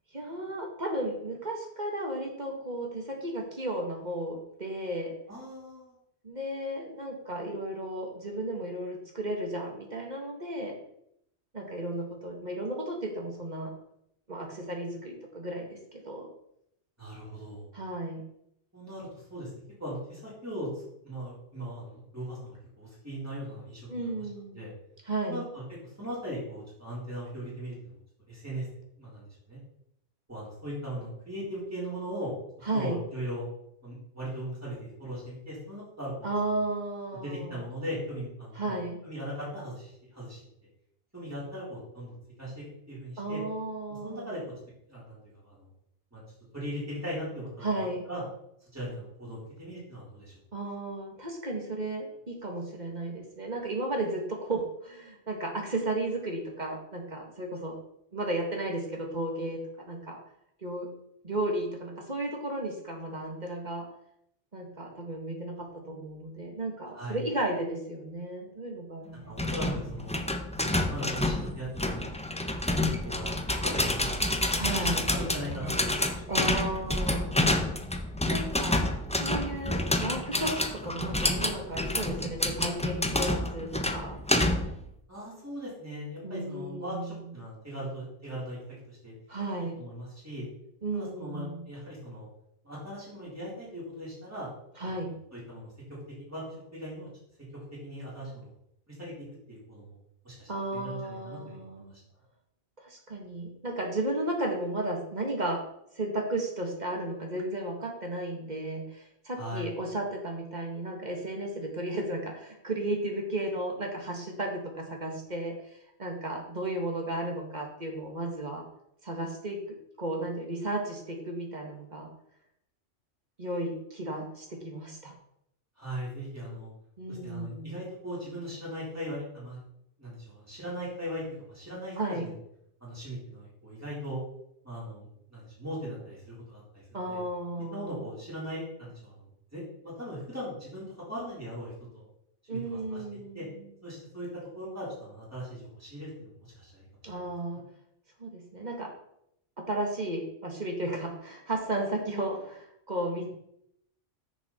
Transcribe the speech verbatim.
いや、多分昔から割とこう手先が器用な方で、ああ。で、なんかいろいろ自分でもいろいろ作れるじゃんみたいなので、なんかいろんなこと、ま、いろんなことって言ってもそんな、ま、アクセサリー作りとかぐらいですけど。なるほど。はい。となるとそうですね、結構あの手先をつまあ、今あの動かすのが結構お好きなような印象をう受けましたのん。で、となるはい。と結構そのあたりこうちょっとアンテナを広げてみるっていうのもちょっと エスエヌエス で、ま、なんでしょうね。こうあのそういったあのクリエイティブ系のものをちょっとフォローはい。いろいろ、ま、割と無差別にフォローしてみて、その中からこうちょっと、ま、出てきたああ。もので、興味あの、ま、はい。興味がなかったら外し外していって、興味があったらこうどんどん追加していくっていう風にしあて、ま、その中あ。でこうちょっと、あ、なんというか、あの、ま、ちょっと取り入れてみたいなって思ったことがはい。あったら、そちらにあの行動を向けてみるっていうのはどうでしょうか？ああ、確かにそれいいかもしれないですね。なんか今までずっとこう、なんかアクセサリー作りとか、なんかそれこそ、まだやってないですけど、陶芸とかなんか、りょう料理とかなんかそういうところにしかまだアンテナが、なんか多分向いてなかったと思うので、なんかそれはい。以外でですよね。どういうのがあるなんかおそらくその、まだご自身の手手先が結構まだまだまだはい。あるんじゃないかなと思っていて。ああ。なんか、そういうワークショップとかもなんか世の中ありそうですよね、そういう体験教室とか。ああ、そうですね。やっうぱりそのワークショーん。ップっていうのは手軽と手軽な行き先としてはい。いいと思いますし、うただその、ま、ん。やはりその、ま、新しいものに出会いたいということでしたら、あはい。の、そういったものを積極的にワークショップ以外にもちょっと積極的に新しいものを掘り下げていくっていう行動も、もしかしたら必要になるんじゃないかなという風に思いああ。ました。確かに。なんか自分の中でもまだ何が選択肢としてあるのか全然分かってないんで、さっはい。きおっしゃってたみたいになんか エスエヌエス でとりあえずなんかクリエイティブ系のなんかハッシュタグとか探して、なんかどういうものがあるのかっていうのをまずは探していく、こうなんていう、リサーチしていくみたいなのが良い気がしてきました。はい、ぜひあの、うそうですね、あの、意ん。外とこう自分の知らない界隈、あ、ま、なんでしょう、あの、知らない界隈というか、ま、知らない人はい。たちのあの、趣味っていうのは、こう意外と、ま、あの、なんでしょう、盲点だったりすることがあったりするあので、そういったものをこあ。う知らない、なんでしょう、あの、ぜま、多分普段自分と関わらないであろう人と趣う味とか探していって、ん。そしてそういったところからちょっとあの、新しい情報を仕入れるっていうのももしかしたらいいかもしれないですね。ああ、そうですね。なんか新しい、ま、趣味というか、発散先をこうみ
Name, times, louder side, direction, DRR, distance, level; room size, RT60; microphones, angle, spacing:
voice 1, 0.1-5.1 6.2-10.8 11.5-13.7 14.3-16.3 17.7-18.2 23.9-24.6 25.0-25.4 32.6-33.0 36.2-37.6 38.5-39.0 43.2-44.4 47.6-48.0 50.5-57.8 58.1-60.2 60.6-60.9 61.2-63.9 64.5-69.5 74.5-75.1 76.3-77.4 78.3-78.8 79.1-84.2 86.2-87.3 89.3-89.8 90.8-91.7 94.8-95.1 100.5-101.9 102.8-105.6 105.9-118.6 119.0-122.1 123.4-125.1 127.0-127.8 132.0-132.3 136.9-138.0 142.5-143.7 147.0-147.7 148.2-148.9 149.6-153.3, right 1 dB, 40° right, 2 dB, 1.8 m, -34 dB
voice 2, 5.3-5.9 17.0-17.7 18.7-19.5 19.8-20.7 21.0-24.1 24.5-24.7 25.2-25.6 26.0-27.9 28.3-28.7 29.0-29.6 30.3-32.3 32.7-33.4 33.8-36.3 37.2-38.8 39.0-40.4 41.1-43.4 44.0-44.4 44.9-45.2 45.4-45.7 46.1-46.2 46.5-48.2 48.7-50.3 66.9-67.2 69.3-70.2 70.6-72.0 72.3-72.4 72.7-73.3 73.6-74.5 75.1-76.3 85.1-88.6 88.9-89.1 89.8-90.5 90.9-92.3 92.6-94.5 94.8-94.9 95.3-95.7 96.3-96.4 96.7-97.1 97.8-98.5 98.9-99.1 99.5-100.0 100.2-101.9 109.4-109.7 125.8-126.7 127.1-129.6 130.0-131.9 132.2-132.3 132.8-134.2 134.6-137.2 137.7-142.0 142.5-143.0 143.3-143.5 143.8-144.3 144.5-146.9 147.5-147.7, equal, 15° right, -8 dB, 4.2 m, -39 dB
sound 1, 69.4-84.8, left 1 dB, 10° left, 0.4 m, -29 dB
9.1 x 6.8 x 4.3 m, 0.75 s
omnidirectional pair, 1.2 m